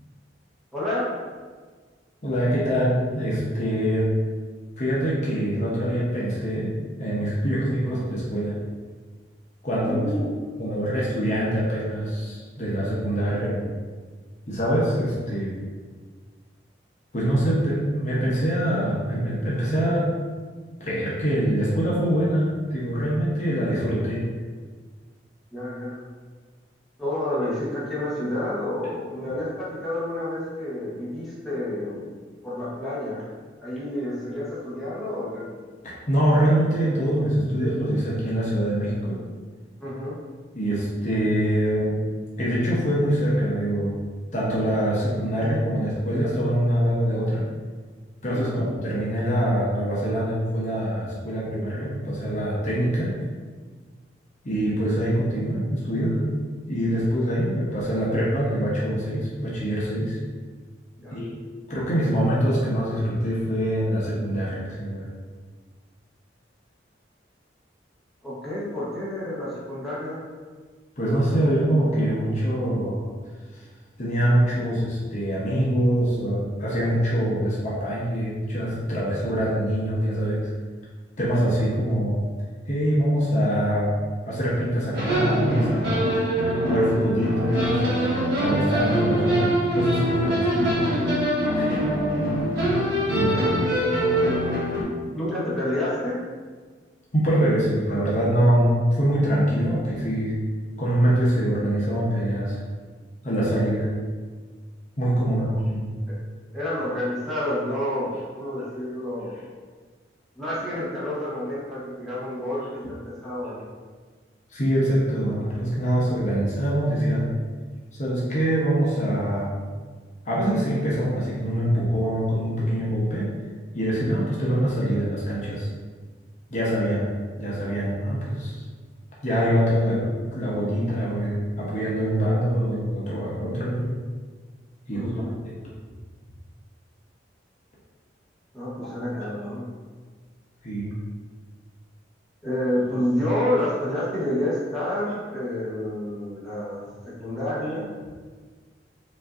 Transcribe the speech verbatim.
Hola. Hola, ¿qué tal? Este, fíjate que el otro día pensé en mis viejos tiempos de escuela, cuando, est- Mm. cuando era estudiante apenas de la secundaria. Y sabes, este, pues no sé, te- me pensé a, em- em- empecé a creer que la escuela fue buena. Digo, realmente la disfruté. Ya, ya. ¿Todo lo hiciste aquí en la ciudad o me habías platicado alguna vez que viviste por la playa? ¿Ahí eh, seguías estudiando o qué? No, realmente todos mis estudios los hice aquí en la Ciudad de México. Ujú. Y este, y de hecho fue muy cerca, digo, tanto la secundaria como la escuela estaban una al lado de otra. Entonces, Ya. cuando terminé la Nueva Zelanda, fue la escuela primaria, me pasé a la técnica y pues ahí continué estudiando. Y después de ahí me pasé a la prepa de bachelor seis bachiller seis. Ya. Y creo que mis momentos que más disfruté fue en la secundaria, sin duda. Ok, ¿por qué la secundaria? Pues no sé, había como que mucho, tenía muchos este, amigos, o hacía mucho despapalle, muchas travesuras de niños, ya sabes. Temas así como, hey, vamos a hacer pintas armadas, a jugar futbolitos, a buscar droga, cosas así por el estilo. ¿Nunca te peleaste? Un par de veces, la verdad no, fue muy tranquilo, aunque sí, comúnmente se organizaban peleas a la salida, muy comúnmente. Eh, Eran organizadas, no, ¿cómo decirlo? No así en el calor del momento, alguien te daba un golpe y te empezaban. Sí, exacto, más que nada se organizaban, decían, ¿sabes qué? Vamos a A veces sí empezaban así con un empujón, con un pequeño golpe, y decían, ah, pues te veo en la salida en las canchas. Ya sabían, ya sabían, ah, pues ya iba toda la, la bolita eh, apoyando a un bando, el otro al otro, y Ujú. justamente. No, pues era cabrón. Y Eh, pues yo, las peleas que llegué a estar en la secundaria,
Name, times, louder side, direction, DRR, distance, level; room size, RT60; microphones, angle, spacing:
voice 1, 0.7-1.1 7.8-8.0 9.8-10.3 25.5-26.0 27.0-32.0 32.4-33.2 33.6-35.5 39.8-40.2 48.2-48.7 61.0-61.2 68.2-70.2 91.5-91.8 93.1-93.5 95.1-96.2 105.2-105.6 106.1-106.2 106.5-109.4 110.3-113.6 126.9-127.0 134.9-135.3 138.5-139.7 142.4-147.9, left 1 dB, ahead, -10 dB, 1.0 m, -29 dB
voice 2, 2.2-4.1 4.8-6.7 7.0-8.6 9.6-10.1 10.6-13.7 14.5-15.5 17.1-20.1 20.8-24.2 35.8-39.2 40.5-41.9 42.4-44.0 44.3-47.4 48.2-53.1 54.4-56.4 56.7-60.2 61.1-61.3 61.7-65.1 71.0-73.1 74.0-80.5 81.2-82.2 82.7-83.9 84.3-86.2 86.6-90.8 91.5-91.8 93.1-93.4 97.1-100.3 100.8-102.6 103.2-103.9 105.0-105.9 114.5-117.3 118.0-119.5 120.2-123.3 123.7-125.7 126.5-127.1 127.4-128.6 129.2-134.0 134.9-135.5 139.1-139.2 140.6-140.9, right 1 dB, 40° left, -6 dB, 0.8 m, -24 dB
sound 1, 84.9-94.8, equal, 65° right, 1.3 m, -23 dB
5.1 x 2.6 x 2.5 m, 1.5 s
head